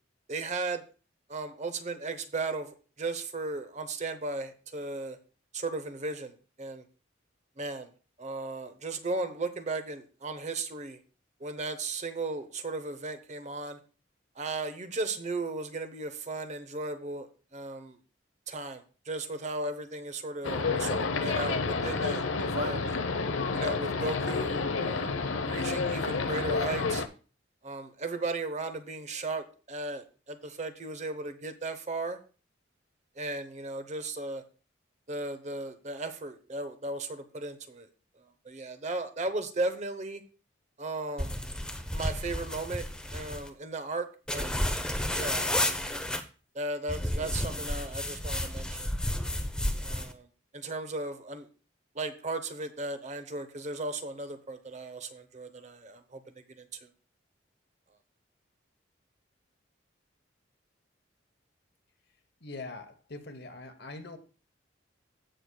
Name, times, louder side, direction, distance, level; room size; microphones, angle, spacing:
voice 1, 0.3-0.8 1.3-5.2 5.5-6.8 7.6-7.9 8.2-11.0 11.4-13.8 14.4-17.3 17.5-18.0 18.5-23.0 23.5-27.0 27.6-32.2 33.2-34.4 35.1-37.9 38.2-40.2 40.8-41.4 41.9-42.9 43.1-44.5 45.1-45.5 45.8-46.2 46.5-48.9 49.8-50.3 50.5-51.5 51.9-56.9, right 2 dB, 35° right, 0.8 m, -36 dB
sound 1, 20.4-27.1, left 4 dB, 90° left, 0.8 m, -30 dB
sound 2, 41.2-43.5 44.3-46.2 46.9-50.1, left 1 dB, 5° left, 0.6 m, -32 dB
voice 2, 62.4-64.2, left 3 dB, 55° left, 1.0 m, -42 dB
15.5 x 6.5 x 2.3 m
head